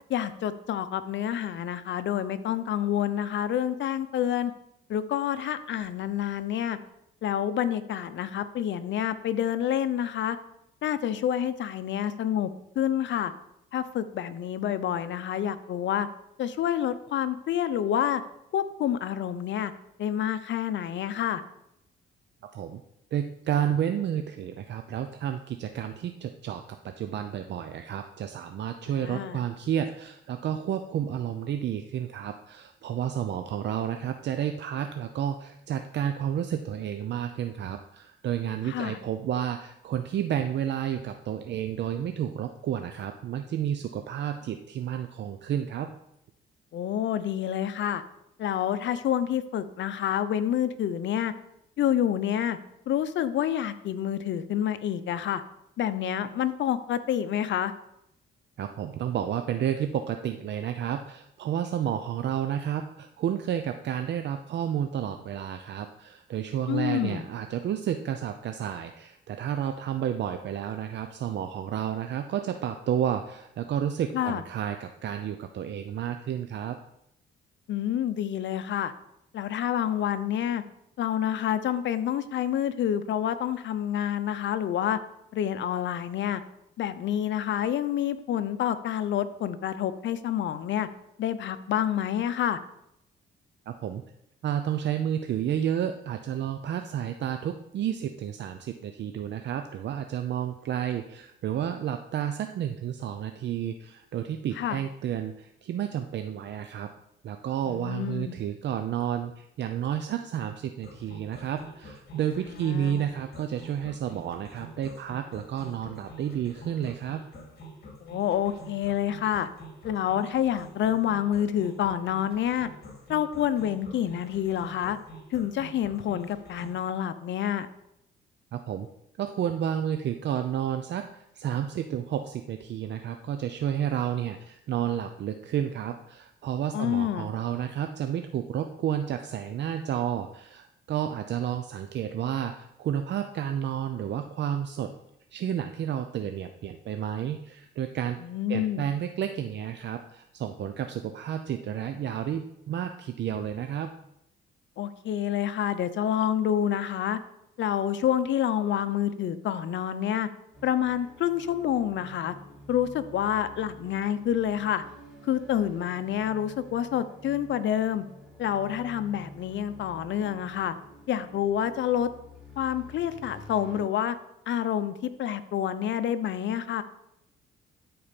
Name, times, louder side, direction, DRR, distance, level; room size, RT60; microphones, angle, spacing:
voice 1, 0.1-4.5 4.9-6.8 7.2-10.4 10.8-13.3 13.7-16.1 16.4-18.2 18.5-19.7 20.0-21.4 28.9-29.4 38.7-39.0 46.7-48.0 48.4-51.3 51.8-52.6 52.9-55.4 55.8-57.7 66.7-67.2 74.1-74.4 77.7-78.9 79.3-80.6 81.0-85.0 85.3-86.4 86.8-90.9 91.2-92.6 104.6-104.8 107.7-108.3 112.6-113.0 118.0-119.5 119.8-122.7 123.1-125.0 125.3-127.7 136.7-137.3 148.2-148.8 154.8-157.2 157.6-160.3 160.6-162.3 162.7-164.8 165.2-168.0 168.4-170.7 171.1-172.1 172.6-174.2 174.5-176.8, left 10 dB, 65° left, 12 dB, 0.7 m, -28 dB
voice 2, 23.1-45.9 58.6-76.8 93.7-94.0 94.4-106.9 107.2-117.2 128.5-128.9 129.2-144.9 145.3-148.2 148.5-153.9, right 9 dB, 60° right, 7 dB, 0.6 m, -31 dB
sound 1, 110.8-126.8, equal, 50° left, 2.6 m, -47 dB
sound 2, 160.5-173.8, left 1 dB, ahead, 3.6 m, -49 dB
12.5 x 4.3 x 5.2 m, 0.80 s
cardioid pair, 90°, 20 cm